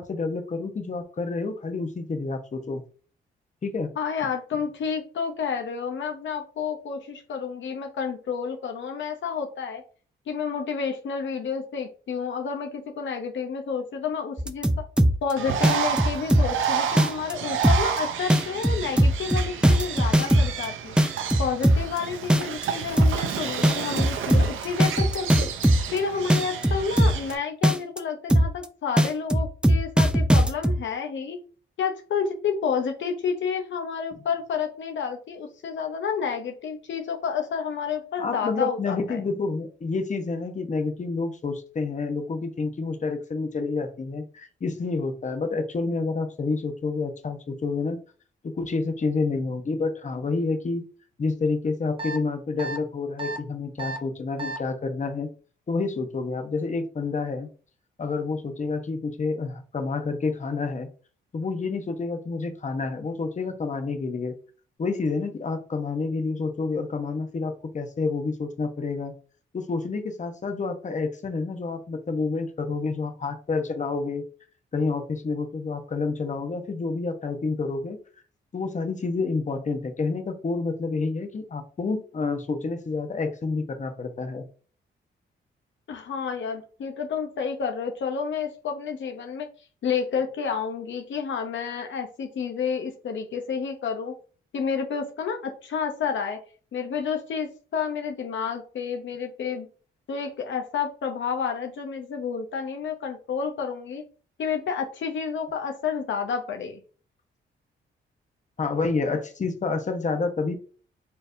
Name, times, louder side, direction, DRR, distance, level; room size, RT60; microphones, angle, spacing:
voice 1, 0.0-2.8 3.6-3.9 38.2-48.0 48.4-50.9 51.2-55.3 55.7-57.5 58.0-60.9 61.3-64.3 64.8-69.1 69.5-74.2 74.7-78.0 78.5-84.5 108.6-110.6, left 4 dB, 35° left, 6 dB, 0.9 m, -29 dB
voice 2, 4.0-9.8 10.3-14.7 15.2-21.0 21.4-25.5 25.9-31.4 31.8-39.2 85.9-89.5 89.8-94.1 94.5-96.4 96.7-99.7 100.1-104.0 104.4-106.8, left 6 dB, 70° left, 4 dB, 0.8 m, -30 dB
sound 1, 14.4-15.3 15.6-16.6 17.0-17.3 17.6-18.0 18.3-20.6 21.0-22.0 22.3-22.6 23.0-23.3 23.6-26.0 26.3-27.3 27.6-28.0 28.3-28.6 29.0-30.8, right 1 dB, 5° right, 0.5 m, -19 dB
Bird, 15.4-27.4, right 8 dB, 75° right, 0.6 m, -31 dB
sound 2, 52.0-52.2 52.6-52.8 53.2-53.4 53.8-54.0 54.4-54.6, right 2 dB, 25° right, 0.9 m, -32 dB
4.4 x 3.4 x 2.6 m, 0.39 s
cardioid pair, 60°, 20 cm